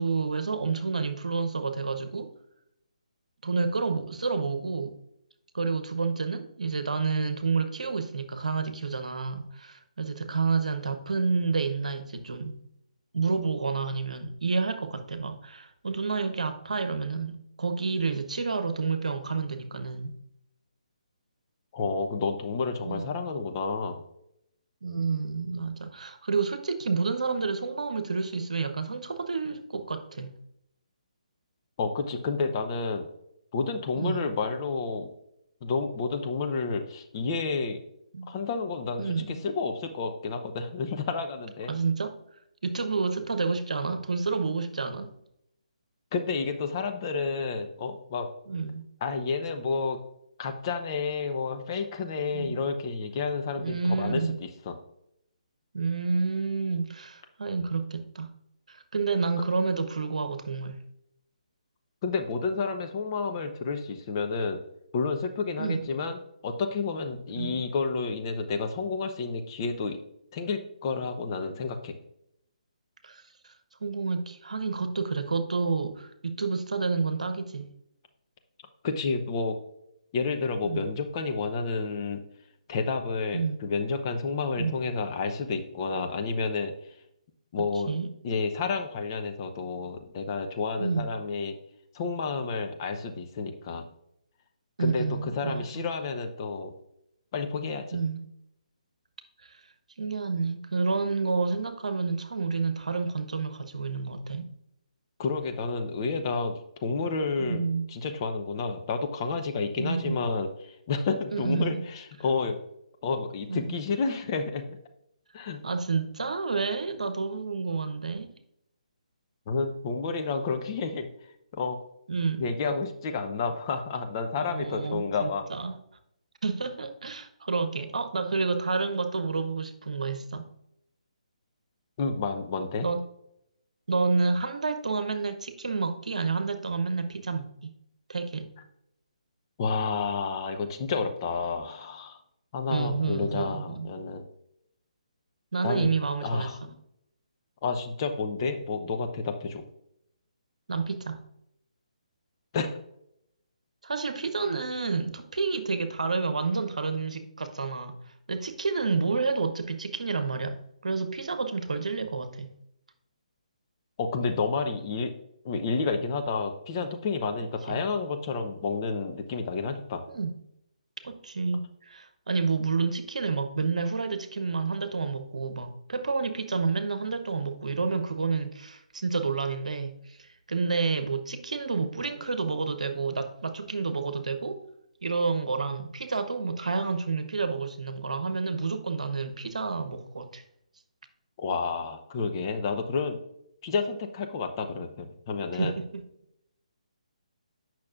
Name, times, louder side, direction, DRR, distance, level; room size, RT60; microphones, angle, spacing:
voice 1, 0.0-2.3 3.4-4.9 5.5-12.6 13.1-20.2 22.8-23.0 24.8-30.3 33.9-34.3 38.1-38.3 39.0-39.3 41.7-42.1 42.6-45.1 48.5-48.8 52.3-52.6 53.6-54.4 55.7-58.3 58.7-60.8 65.6-65.8 67.4-67.6 73.0-73.2 73.8-77.7 80.6-80.8 83.3-83.6 84.6-84.8 87.9-88.1 90.8-91.1 94.8-95.9 97.9-98.2 99.4-99.6 100.0-104.5 107.4-107.9 109.8-110.2 111.3-111.8 113.5-113.7 115.6-118.3 122.1-122.4 124.4-125.8 126.4-130.4 132.8-133.0 133.9-137.7 138.1-138.5 142.7-143.9 145.5-146.5 150.7-151.2 153.8-157.9 158.3-162.5 167.7-167.8 170.1-170.3 171.0-184.6 185.0-190.4 195.5-196.0, right 4 dB, 70° right, 8 dB, 0.9 m, -29 dB
voice 2, 21.7-24.0 31.8-33.1 33.5-35.1 35.6-37.8 38.3-41.7 46.1-48.3 49.0-50.0 50.4-54.8 62.0-64.6 64.9-70.0 70.3-72.0 78.8-79.6 80.1-82.2 82.7-86.7 87.5-87.9 88.2-91.6 91.9-93.9 94.8-96.7 97.3-97.9 105.2-107.7 107.9-112.6 113.0-114.8 115.3-115.6 119.5-121.1 121.5-121.8 122.4-125.4 132.0-132.9 139.6-142.2 142.5-144.3 145.6-145.9 146.2-146.7 147.6-149.6 152.5-152.8 164.0-165.1 165.4-170.0 191.4-193.2 193.6-195.7, left 4 dB, 35° left, 6 dB, 0.7 m, -30 dB
8.5 x 5.9 x 2.5 m, 0.76 s
figure-of-eight pair, 145°, 4 cm